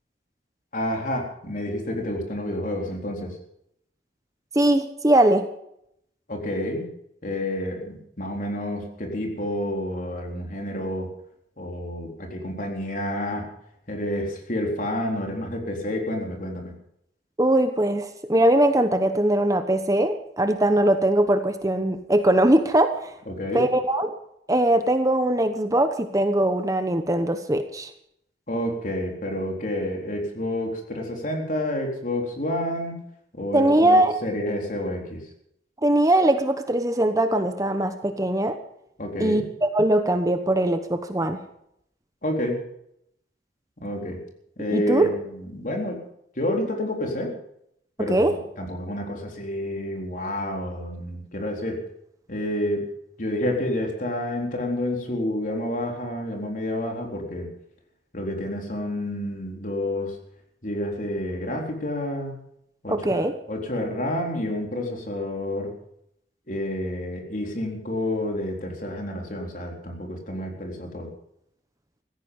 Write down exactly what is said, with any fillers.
Ajá, me dijiste que te gustan los videojuegos, entonces. Sí, sí, Ale. Ok, eh, más o menos qué tipo, algún género o a qué compañía eres fiel fan o eres más de P C, cuéntame, cuéntame. Uy, pues mira, a mí me encantaría tener una P C. Ahorita no lo tengo por cuestión económica, Ok, pero eh, tengo un Xbox y tengo una Nintendo Switch. ok, pero ¿qué? ¿Xbox trescientos sesenta, Xbox One o Tenía, Xbox Series S o X? tenía el Xbox trescientos sesenta cuando estaba más pequeña Ok, y luego lo cambié por el Xbox One. ok, ok. ¿Y tú? Eh, bueno, yo ahorita tengo P C, ¿Ok? pero tampoco es una cosa así, wow, quiero decir, eh, yo diría que ya está entrando en su gama baja, gama media baja, porque lo que tiene son dos gigas de gráfica, Ok. ocho ocho de RAM y un procesador eh, i cinco de tercera generación, o sea, tampoco está muy actualizado todo.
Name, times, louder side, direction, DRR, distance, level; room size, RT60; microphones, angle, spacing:
voice 1, 0.7-3.3 6.3-6.9 7.2-11.1 11.6-13.5 13.9-16.7 23.3-23.6 28.5-33.0 33.3-35.2 39.0-39.4 42.2-42.6 43.8-44.2 44.6-46.0 46.4-47.3 48.0-51.8 52.3-52.8 53.2-57.5 58.1-60.2 60.6-62.4 62.8-65.7 66.5-71.1, left 1 dB, 50° left, 1 dB, 4.0 m, -29 dB
voice 2, 4.5-5.5 17.4-23.1 23.5-24.2 24.5-27.9 33.5-34.1 35.8-38.6 39.2-41.4 44.7-45.1 48.1-48.3 62.9-63.3, right 1 dB, 20° right, 8 dB, 1.0 m, -21 dB
16.5 x 14.5 x 5.4 m, 0.75 s
head